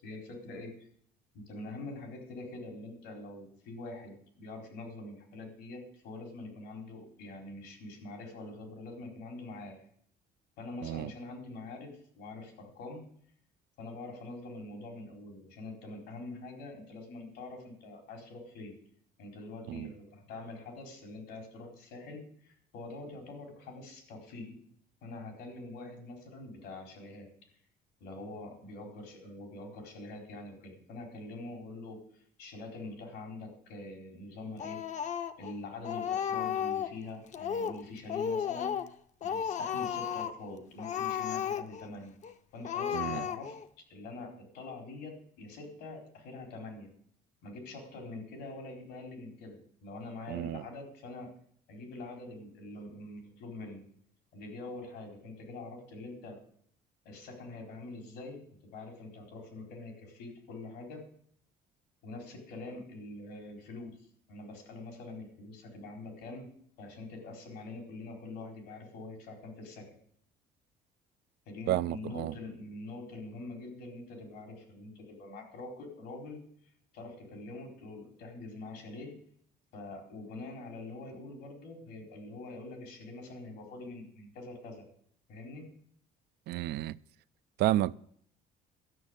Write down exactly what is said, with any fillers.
هي الفكرة إيه؟ أنت من أهم الحاجات كده كده اللي أنت لو في واحد بيعرف ينظم الحفلات ديت فهو لازم يكون عنده يعني مش مش معرفة ولا خبرة، لازم يكون عنده معارف. فأنا مثلا مم. عشان عندي معارف وعارف أرقام، فأنا بعرف أنظم الموضوع من أوله. عشان أنت من أهم حاجة أنت لازم تعرف أنت عايز تروح فين. أنت مم. دلوقتي هتعمل حدث إن أنت عايز تروح الساحل، هو دوت يعتبر حدث ترفيهي. أنا هكلم واحد مثلا بتاع شاليهات، لا هو بيأجر ش... هو بيأجر شاليهات يعني وكده. فأنا هكلمه وأقول له الشاليهات المتاحة عندك آه، نظامها إيه؟ العدد الأفراد اللي فيها، يعني يقول لي في شاليه مثلا بيستحمل ست أفراد ممكن يشيل معاك لحد تمانية. فأنا خلاص كده عرفت اللي أنا الطلعة ديت يا ستة آخرها تمانية، ما أجيبش أكتر من كده ولا أجيب أقل من كده. لو أنا معايا مم. العدد فأنا أجيب العدد اللي المطلوب مني. دي دي أول حاجة. فأنت كده عرفت اللي أنت السكن هيبقى عامل ازاي، تبقى عارف انت هتروح في مكان هيكفيك كل حاجة. ونفس الكلام ال- الفلوس، انا بسأله مثلا الفلوس هتبقى عاملة كام عشان تتقسم علينا كلنا وكل واحد يبقى عارف هو يدفع كام في السكن. فدي نقطة من فاهمك النقط اه. النقطة المهمة جدا ان انت تبقى عارفها، ان انت تبقى معاك راجل راجل تعرف تكلمه تقول- تحجز معاه شاليه. ف... وبناء على اللي هو يقول برضه هيبقى اللي هو يقول لك الشاليه مثلا هيبقى فاضي من من كذا لكذا. فاهمني؟ مم. فاهمك.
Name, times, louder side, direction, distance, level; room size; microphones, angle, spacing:
voice 1, 0.0-0.7 1.3-9.8 10.6-13.0 13.8-18.8 19.2-24.6 25.0-27.3 28.0-32.0 32.4-35.0 35.4-38.9 39.2-42.1 42.5-46.9 47.4-51.3 51.7-53.8 54.3-56.4 57.0-61.0 62.0-64.0 64.3-66.5 66.8-69.9 71.5-76.4 76.9-79.2 79.7-84.9 85.3-85.7, left 2 dB, 90° left, 4.4 m, -45 dB
Speech, 34.6-35.5 35.8-37.0 37.3-37.8 38.1-38.9 39.2-40.4 40.8-41.9 42.2-42.3 42.6-43.7, left 8 dB, 45° left, 0.7 m, -34 dB
voice 2, 42.9-43.3 50.3-50.6 71.7-72.3 86.5-86.9 87.6-88.0, right 14 dB, 75° right, 0.5 m, -31 dB
12.5 x 6.4 x 9.8 m
cardioid pair, 110°, 17 cm